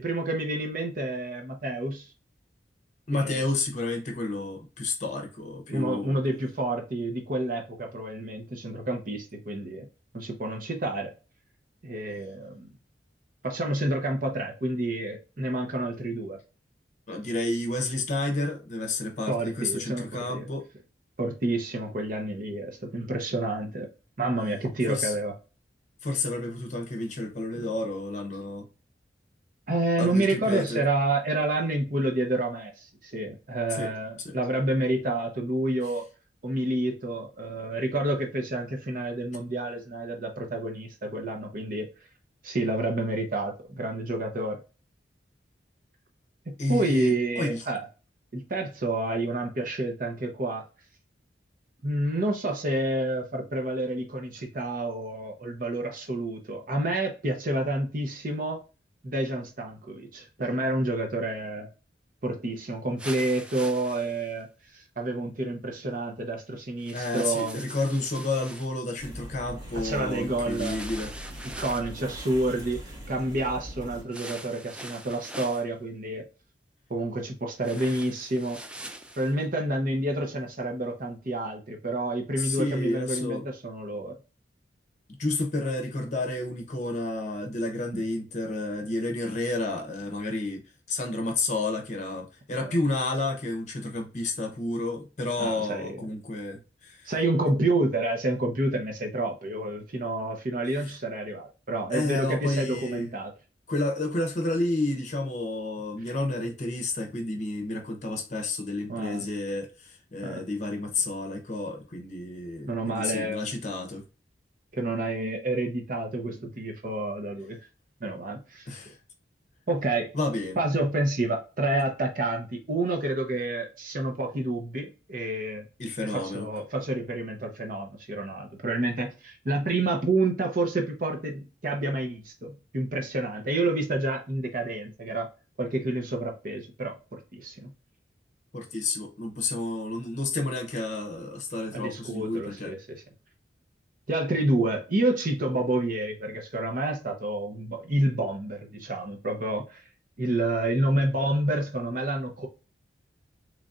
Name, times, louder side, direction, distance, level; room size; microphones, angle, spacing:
voice 1, 0.0-2.1 3.1-3.4 5.7-9.9 10.1-11.1 11.8-12.7 13.4-16.4 19.3-20.4 21.2-23.9 24.2-25.3 27.5-27.7 29.7-36.0 36.4-41.9 42.4-44.6 46.5-47.9 48.3-50.6 51.8-58.6 59.0-61.7 62.2-64.5 64.7-67.6 69.7-70.8 71.6-76.2 76.9-78.6 79.2-84.2 87.9-88.0 92.6-92.7 95.4-96.1 97.1-103.3 108.9-109.2 110.2-110.4 112.7-113.4 114.7-117.6 118.0-118.9 119.7-120.1 120.6-125.7 126.0-135.3 135.6-137.7 141.7-143.0 144.1-149.8 150.2-152.5, right 2 dB, 50° right, 0.7 m, -29 dB
voice 2, 3.1-6.2 17.1-20.7 24.9-25.1 26.0-28.7 30.0-30.8 33.7-33.9 34.2-34.3 46.6-47.6 66.9-71.1 77.7-78.0 82.4-83.5 85.2-97.1 100.8-100.9 101.9-103.1 103.7-114.0 118.7-119.0 120.1-120.6 125.8-126.5 138.5-142.8, left 2 dB, 40° left, 0.8 m, -30 dB
sound 1, 63.0-64.3 66.8-68.7 70.5-72.0 74.1-75.7 77.6-79.3, right 1 dB, 5° right, 0.3 m, -42 dB
sound 2, 69.0-74.0, equal, 20° right, 1.5 m, -41 dB
3.9 x 3.2 x 2.4 m
head